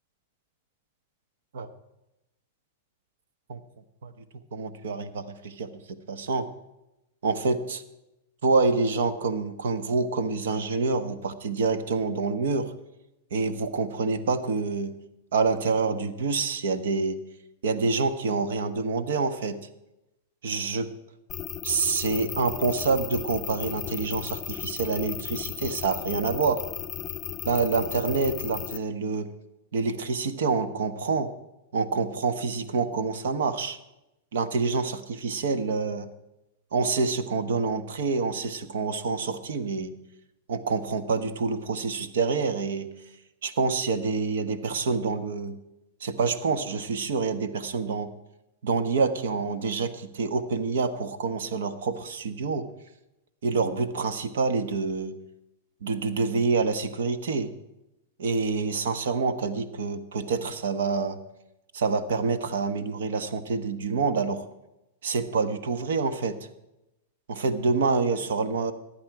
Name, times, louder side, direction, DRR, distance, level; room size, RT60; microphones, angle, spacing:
voice 1, 4.5-6.5 7.2-7.8 8.4-12.7 13.3-14.9 15.3-17.2 17.6-19.6 20.4-20.9 21.6-26.6 27.4-29.3 29.7-31.3 31.7-33.8 34.3-36.1 36.7-39.9 40.5-42.9 43.4-45.6 46.0-48.1 48.6-52.7 53.4-55.1 55.8-57.5 58.2-61.2 61.7-64.5 65.0-66.5 67.3-68.7, right 4 dB, 80° right, 11 dB, 1.1 m, -27 dB
sound 1, 21.3-28.8, left 10 dB, 25° left, 0.5 m, -35 dB
16.0 x 10.5 x 4.8 m, 0.93 s
hypercardioid pair, 125°, 0 cm